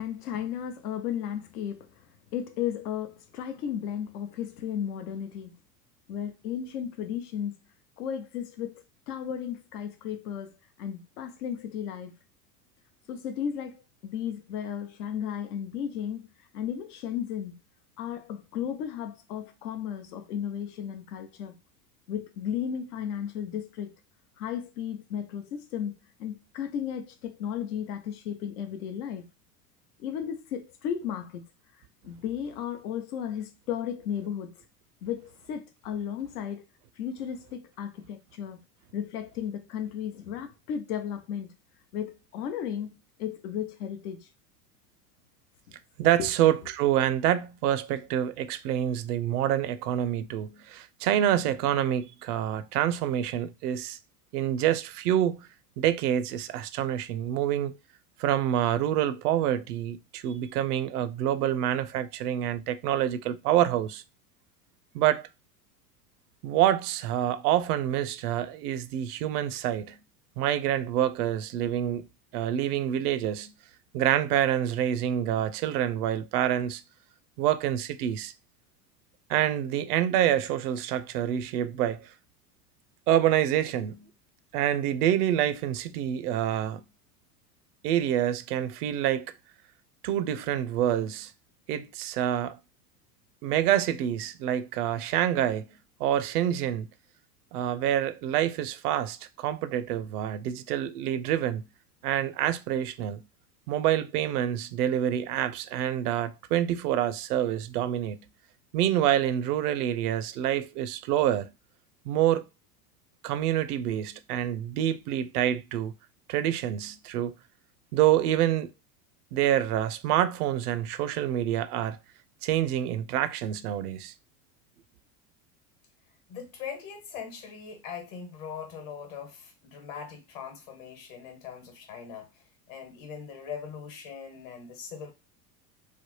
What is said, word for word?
And China's urban landscape, it is a striking blend of history and modernity, where ancient traditions coexist with towering skyscrapers and bustling city life. So cities like these, where Shanghai and Beijing and even Shenzhen are a global hubs of commerce, of innovation and culture, with gleaming financial district, high-speed metro system, and cutting-edge technology that is shaping everyday life. Even the si- street markets, they are also our historic neighborhoods which sit alongside futuristic architecture, reflecting the country's rapid development with honoring its rich heritage. That's so true, and that perspective explains the modern economy too. China's economic uh, transformation is in just few decades is astonishing, moving from uh, rural poverty to becoming a global manufacturing and technological powerhouse. But what's uh, often missed uh, is the human side. Migrant workers living, uh, leaving villages, grandparents raising uh, children while parents work in cities, and the entire social structure reshaped by urbanization. And the daily life in city uh, areas can feel like two different worlds. It's uh, mega cities like uh, Shanghai or Shenzhen, uh, where life is fast, competitive, uh, digitally driven, and aspirational. Mobile payments, delivery apps, and uh, twenty-four hour service dominate. Meanwhile, in rural areas, life is slower, more community based, and deeply tied to traditions through though even their uh, smartphones and social media are changing interactions nowadays. The twentieth century, I think, brought a lot of dramatic transformation in terms of China, and even the revolution and the civil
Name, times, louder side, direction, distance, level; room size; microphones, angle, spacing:
voice 1, 0.0-2.1 2.3-5.6 6.1-7.5 8.0-12.1 13.1-17.6 18.0-21.6 22.1-24.0 24.4-25.9 26.2-29.3 30.0-31.4 31.7-34.5 35.0-36.7 37.0-38.6 38.9-41.5 41.9-44.3 46.2-46.3, left 9 dB, 75° left, 0.7 m, -34 dB
voice 2, 46.0-54.0 54.3-55.5 55.8-57.8 58.2-64.0 64.9-65.3 66.4-70.0 70.4-72.1 72.3-73.5 73.9-76.8 77.4-78.3 79.3-82.1 83.1-84.1 84.5-86.8 87.8-89.3 90.0-91.3 91.7-92.6 93.4-95.7 96.0-96.9 97.5-101.7 102.0-103.2 103.7-108.3 108.7-111.5 112.1-112.5 113.2-115.9 116.3-117.3 117.9-118.7 119.3-122.0 122.4-124.1, right 11 dB, 75° right, 0.5 m, -27 dB
voice 3, 126.3-135.1, left 7 dB, 45° left, 1.1 m, -41 dB
3.2 x 2.1 x 3.1 m
hypercardioid pair, 90°, 47 cm